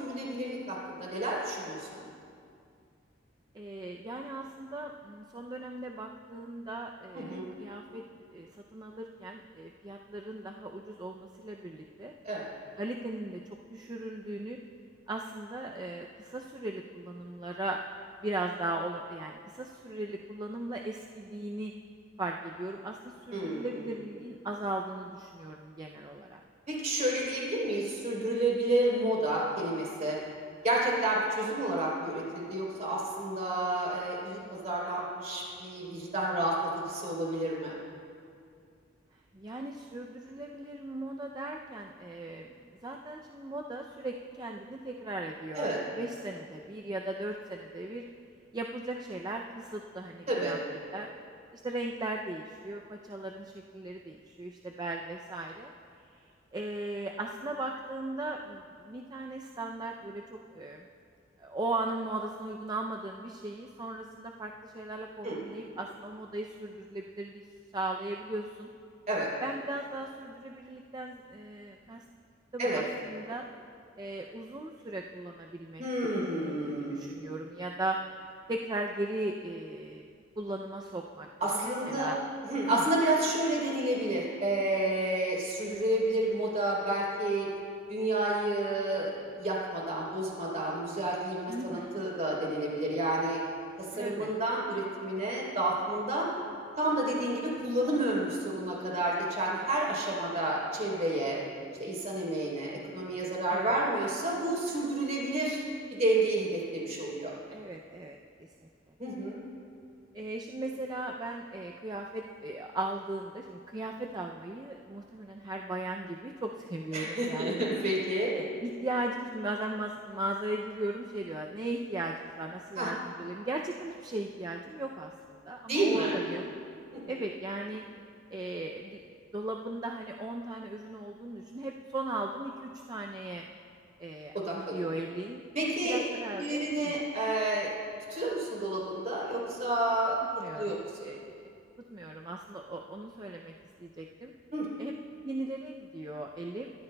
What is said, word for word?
sürdürülebilirlik hakkında neler düşünüyorsun? Ee, yani aslında son dönemde baktığımda e, kıyafet e, satın alırken e, fiyatların daha ucuz olmasıyla birlikte evet. kalitenin de çok düşürüldüğünü aslında e, kısa süreli kullanımlara biraz daha yani kısa süreli kullanımla eskidiğini fark ediyorum. Aslında sürdürülebilirliğin azaldığını düşünüyorum genel olarak. Peki şöyle diyebilir miyiz? Sürdürülebilir moda kelimesi gerçekten bir çözüm olarak mı üretildi yoksa aslında e, iyi pazarlanmış bir vicdan rahatlatıcısı olabilir mi? Yani sürdürülebilir moda derken e, zaten şimdi moda sürekli kendini tekrar ediyor. Evet. Beş senede bir ya da dört senede bir yapılacak şeyler kısıtlı hani kıyafetler. İşte renkler değişiyor, paçaların şekilleri değişiyor, işte bel vesaire. Ee, aslında baktığımda bir tane standart böyle çok e, o anın modasına uygun almadığım bir şeyi sonrasında farklı şeylerle kombinleyip aslında o modayı sürdürülebilirliği sağlayabiliyorsun. Evet. Ben biraz daha sürdürülebilirlikten e, kastım evet. aslında e, uzun süre kullanabilmek hmm. düşünüyorum ya da tekrar geri e, kullanıma sokmak. Aslında hı, aslında biraz şöyle denilebilir. Ee, sürdürülebilir moda belki dünyayı yakmadan, bozmadan, güzel giyim ve sanatı da denilebilir. Yani tasarımından üretimine, dağıtımından tam da dediğin gibi kullanım ömrü sonuna kadar geçen her aşamada çevreye, işte insan emeğine, ekonomiye zarar vermiyorsa bu sürdürülebilir bir dengeyi hedeflemiş oluyor. Evet, evet, kesinlikle. Hı hı. Ee, şimdi mesela ben e, kıyafet e, aldığımda, şimdi kıyafet almayı muhtemelen her bayan gibi çok seviyorum yani. Peki. İhtiyacım, şimdi bazen ma- mağazaya giriyorum şey diyorlar, neye ihtiyacım var, nasıl yardımcı olayım? Gerçekten hiçbir şeye ihtiyacım yok aslında. Ama değil mi? Evet yani e, dolabında hani on tane ürün olduğunu düşün, hep son aldığım iki üç taneye e, gidiyor elin. Peki ürünü tutuyor musun dolabında yoksa tutmuyor musun? Tutmuyorum. Aslında o, onu söylemek isteyecektim. Hı. Hep yenilere gidiyor elim.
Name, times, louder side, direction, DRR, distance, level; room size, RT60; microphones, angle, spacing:
voice 1, 0.0-2.1 7.1-7.4 12.2-12.5 23.3-23.7 26.7-30.2 30.6-37.7 45.5-45.8 50.3-50.5 65.2-65.4 69.1-69.3 72.6-72.8 75.8-77.0 81.4-82.1 82.4-87.5 87.9-89.1 89.4-93.4 93.8-96.3 96.8-101.4 101.8-105.6 105.9-107.3 109.0-109.4 116.9-118.3 122.8-122.9 125.7-126.2 126.9-127.2 134.3-134.8 135.5-136.0 136.4-137.7 138.1-140.2 140.5-140.8 144.5-144.7, right 1 dB, 40° right, -3 dB, 3.6 m, -30 dB
voice 2, 3.5-8.0 8.3-12.1 12.8-13.4 13.7-14.6 15.1-17.8 18.2-21.7 22.2-26.4 39.3-42.5 42.8-48.0 48.5-50.6 50.9-51.1 51.6-55.7 56.0-56.1 56.5-60.8 61.4-67.5 67.7-68.7 69.4-72.0 72.5-73.4 74.0-78.0 78.5-80.0 80.4-81.3 81.6-82.2 82.7-82.8 91.5-92.1 93.9-94.3 103.5-103.9 107.5-108.2 108.6-108.7 110.1-126.5 127.1-127.8 128.3-129.0 129.3-133.4 134.0-135.4 135.8-136.9 140.4-141.4 141.9-143.5 143.8-144.3 144.8-144.9 145.2-146.7, right 2 dB, 20° right, 2 dB, 0.4 m, -38 dB
22.0 x 13.5 x 2.2 m, 2.3 s
head